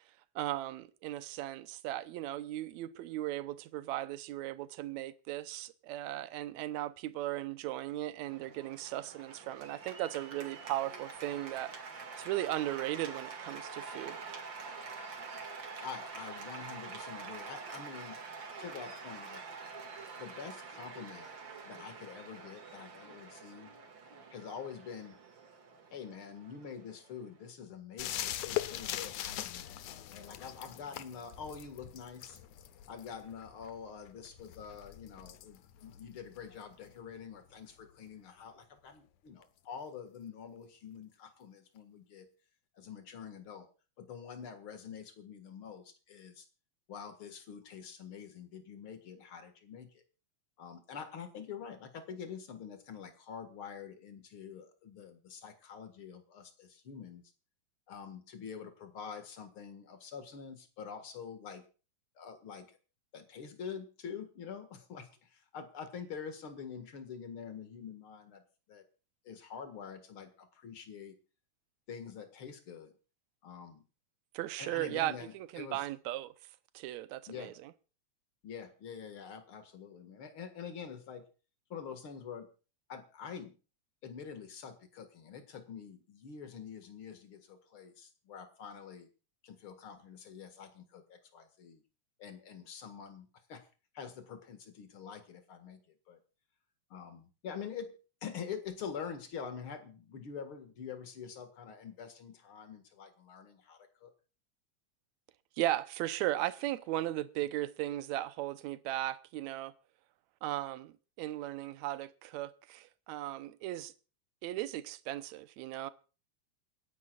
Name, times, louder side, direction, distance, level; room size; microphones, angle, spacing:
voice 1, 0.4-11.7 12.2-14.2 74.3-76.3 76.7-77.7 105.6-109.7 110.4-113.9 114.4-115.9, right 15 dB, 75° right, 2.0 m, -37 dB
Cheering / Applause, 8.3-27.5, right 4 dB, 40° right, 2.5 m, -46 dB
voice 2, 15.8-18.2 18.6-19.4 20.2-21.3 21.6-23.7 24.3-25.2 25.9-29.7 30.1-32.4 32.9-42.3 42.7-43.7 44.0-46.5 46.9-50.0 50.6-57.2 57.9-61.6 62.2-62.7 63.1-68.8 69.2-71.2 71.9-72.9 73.4-73.9 74.6-75.9 77.3-77.6 78.4-81.3 81.7-82.5 82.9-83.6 84.0-89.1 89.4-91.8 92.2-93.7 93.9-96.2 96.9-104.1, left 7 dB, 50° left, 2.4 m, -46 dB
sound 1, 28.0-37.4 39.4-39.5, left 13 dB, 85° left, 2.4 m, -42 dB
28.5 x 11.0 x 2.4 m
omnidirectional pair, 3.4 m